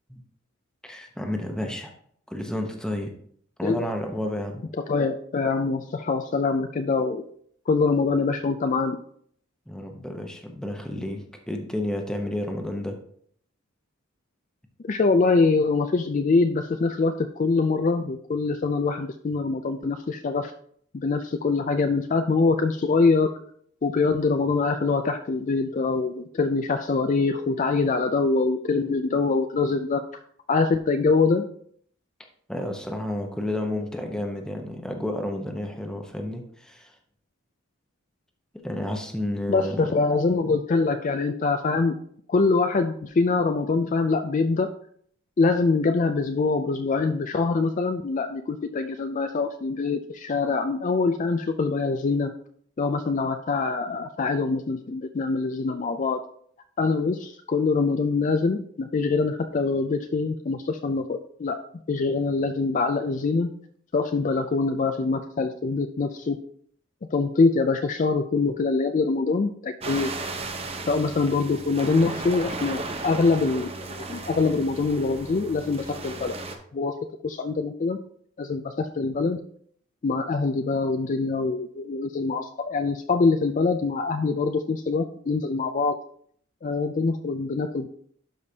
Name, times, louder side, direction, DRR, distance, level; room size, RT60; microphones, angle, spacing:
voice 1, 0.8-1.9 2.3-3.1 3.6-4.6 9.7-13.0 32.5-36.9 38.6-39.9, left 1 dB, 5° left, 3 dB, 0.9 m, -31 dB
voice 2, 4.8-7.2 7.7-9.0 14.9-20.5 20.9-23.3 23.8-30.0 30.5-31.4 39.5-42.0 42.3-44.7 45.4-52.3 52.8-56.2 56.8-61.6 61.9-63.5 63.9-66.4 67.1-70.1 70.9-76.9 77.2-78.0 78.4-79.4 80.0-86.0 86.6-87.9, left 4 dB, 40° left, 8 dB, 0.4 m, -24 dB
sound 1, 69.8-76.5, right 3 dB, 30° right, 0.8 m, -35 dB
12.0 x 4.9 x 2.8 m, 0.63 s
head